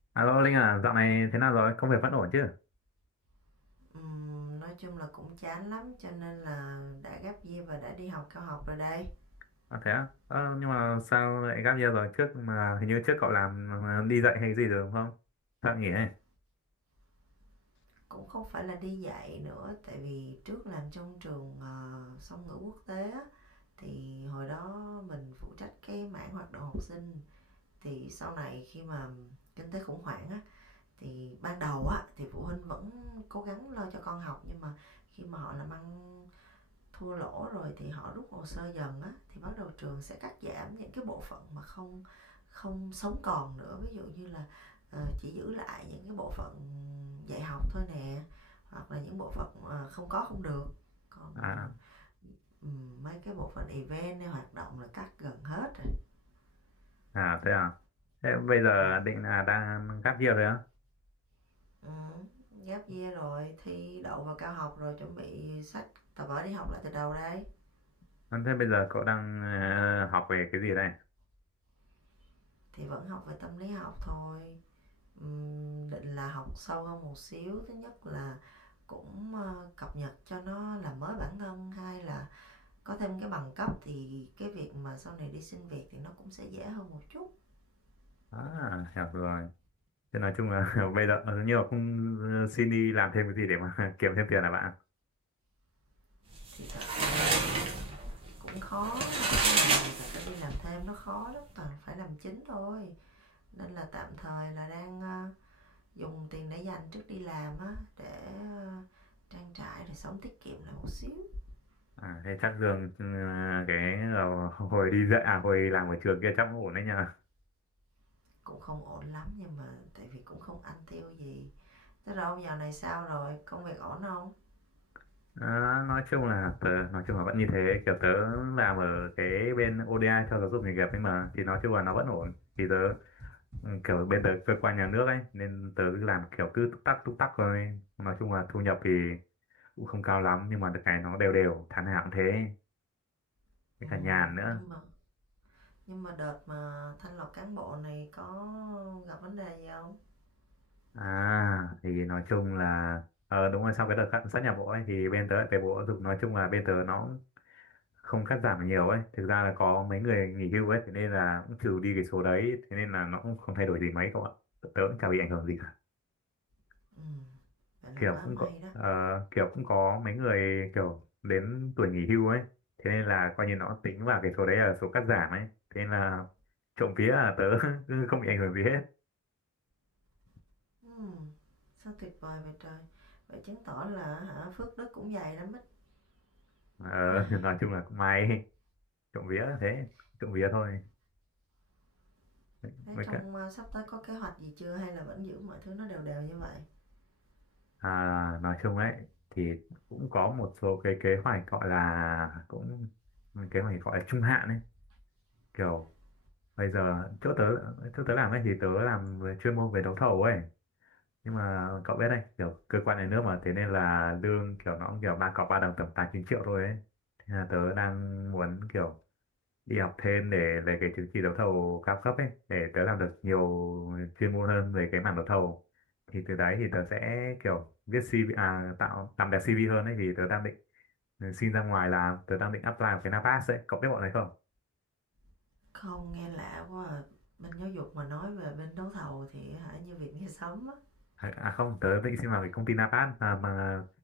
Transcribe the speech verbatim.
Alo Linh à, dạo này thế nào rồi? Công việc vẫn ổn chứ? Ừm, nói chung là cũng chán lắm cho nên là đã gap year và đã đi học cao học rồi đây. À thế á? Ờ, nhưng mà sao lại gap year rồi? Trước mà hình như trước cậu làm mà đi dạy hay gì rồi đúng không? Sao nghỉ ấy? Cũng không phải là đi dạy nữa tại vì trước làm trong trường ờ, song ngữ quốc tế á, thì hồi đó mình phụ trách cái mảng hoạt động học sinh. Thì sau này khi mà kinh tế khủng hoảng á, thì ban đầu á thì phụ huynh vẫn cố gắng lo cho con học, nhưng mà khi mà họ làm ăn thua lỗ rồi thì họ rút hồ sơ dần á, thì bắt đầu trường sẽ cắt giảm những cái bộ phận mà không không sống còn nữa, ví dụ như là ờ, chỉ giữ lại những cái bộ phận dạy học thôi nè, hoặc là những bộ phận ờ, không có không được, còn À, ừm, mấy cái bộ phận event hay hoạt động là cắt gần hết rồi. à thế à? Thế bây giờ Ừm, định là đang gap year rồi á? ừm, Gap year rồi, thi đậu vào cao học rồi, chuẩn bị sách tập vở đi học lại từ đầu đây. Ờ, Thế bây giờ cậu đang ờ, học về cái gì đây? Thì vẫn học về tâm lý học thôi. Ừm, định là học sâu hơn một xíu, thứ nhất là cũng ờ, cập nhật cho nó làm mới bản thân, hai là có thêm cái bằng cấp thì cái việc mà sau này đi xin việc thì nó cũng sẽ dễ hơn một chút. À, hiểu rồi. Thế nói chung là bây giờ ờ, nhưng mà không ờ, xin đi làm thêm cái gì để mà kiếm thêm tiền là bạn? Thì thật ra cũng khó, thật ra đi làm thêm nó khó lắm, toàn phải làm chính thôi, nên là tạm thời là đang ờ, dùng tiền để dành trước đi làm á, để ờ, trang trải rồi sống tiết kiệm lại một xíu. À, thế chắc lương ừ, cái ờ, hồi đi dạy à hồi làm ở trường kia chắc cũng ổn đấy nhờ. Cũng không ổn lắm, nhưng mà tại vì cũng không ăn tiêu gì. Thế rồi ông dạo này sao rồi, công việc ổn không? À, nói chung là tớ, nói chung là vẫn như thế, kiểu tớ làm ở cái bên o đê i cho giáo dục nghề nghiệp ấy mà thì nói chung là nó vẫn ổn thì tớ ừ, kiểu bên tớ cơ quan nhà nước ấy nên tớ cứ làm kiểu cứ túc tắc túc tắc thôi, nói chung là thu nhập thì cũng không cao lắm nhưng mà được cái nó đều đều tháng nào cũng thế, với Ừ, cả nhàn nữa. nhưng mà nhưng mà đợt mà thanh lọc cán bộ này có gặp vấn đề gì không? À thì nói chung là ờ đúng rồi, sau cái đợt cắt sát nhập bộ ấy thì bên tớ lại về bộ giáo dục, nói chung là bên tớ nó không cắt giảm nhiều ấy, thực ra là có mấy người nghỉ hưu ấy thế nên là cũng trừ đi cái số đấy, thế nên là nó cũng không thay đổi gì mấy cậu ạ, tớ cũng chả bị ảnh hưởng gì cả. Ừ, vậy là Kiểu quá cũng có may đó. ờ, kiểu cũng có mấy người kiểu đến tuổi nghỉ hưu ấy, thế nên là coi như nó tính vào cái số đấy là số cắt giảm ấy, thế nên là trộm vía là tớ không bị ảnh hưởng gì hết. Ừ, sao tuyệt vời vậy trời. Vậy chứng tỏ là hả, phước đức cũng dày lắm á. ờ, nói chung là cũng may, trộm vía là thế, trộm vía thôi. Thế Với cả trong ờ, sắp tới có kế hoạch gì chưa, hay là vẫn giữ mọi thứ nó đều đều như vậy? À, nói chung ấy thì cũng có một số cái kế hoạch gọi là cũng kế hoạch gọi là trung hạn ấy, kiểu bây giờ chỗ tớ chỗ tớ làm ấy thì tớ làm về chuyên môn về đấu thầu ấy, nhưng mà cậu biết đấy kiểu cơ quan nhà nước mà thế nên là lương kiểu nó cũng kiểu ba cọc ba đồng tầm tám chín triệu thôi ấy, thế là tớ đang muốn kiểu đi học thêm để lấy cái chứng chỉ đấu thầu cao cấp ấy để tớ làm được nhiều chuyên môn hơn về cái mảng đấu thầu, thì từ đấy thì tớ sẽ kiểu viết xê vê à tạo làm đẹp xê vê hơn ấy, thì tớ đang định ừ, xin ra ngoài làm, tớ đang định apply vào cái Napas ấy, cậu biết bọn này không? Không, nghe lạ quá à. Bên giáo dục mà nói về bên đấu thầu thì hả, như việc nghe sớm á. À à không, tớ định xin vào cái công ty Napas mà, mà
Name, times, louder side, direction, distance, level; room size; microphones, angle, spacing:
voice 1, 0.2-2.5 9.7-15.1 15.6-16.1 51.4-51.7 57.1-57.7 58.2-60.6 68.3-70.9 88.3-89.5 90.1-94.7 112.0-117.1 125.4-133.0 133.2-133.4 133.6-139.2 139.8-142.5 143.9-144.6 150.9-153.0 153.3-157.2 158.0-164.3 164.8-165.7 168.0-168.5 168.7-171.0 171.2-172.5 172.8-175.5 175.7-176.3 176.8-178.8 186.8-188.4 189.1-189.9 190.2-190.8 192.6-193.2 197.8-199.0 199.4-199.6 199.9-202.9 203.3-204.6 205.5-205.9 206.6-210.5 211.2-216.8 217.3-218.9 219.7-225.6 226.1-230.5 231.2-234.3 241.2-243.8, left 4 dB, 55° left, 0.4 m, -29 dB
voice 2, 3.9-9.1 18.1-27.5 27.8-36.6 36.9-50.7 51.1-52.3 52.6-55.9 58.8-59.0 61.8-67.5 72.7-74.6 75.1-87.3 96.5-111.3 118.5-124.4 143.8-144.9 145.5-150.0 166.9-167.4 167.8-168.7 180.8-181.4 181.8-185.7 187.1-187.4 192.9-196.7 235.7-237.1 237.4-240.8, right 1 dB, 75° right, 1.0 m, -41 dB
sound 1, 96.4-100.6, right 3 dB, 25° right, 0.5 m, -30 dB
Run, 125.6-135.0, equal, 50° right, 1.2 m, -45 dB
3.1 x 2.5 x 2.4 m
head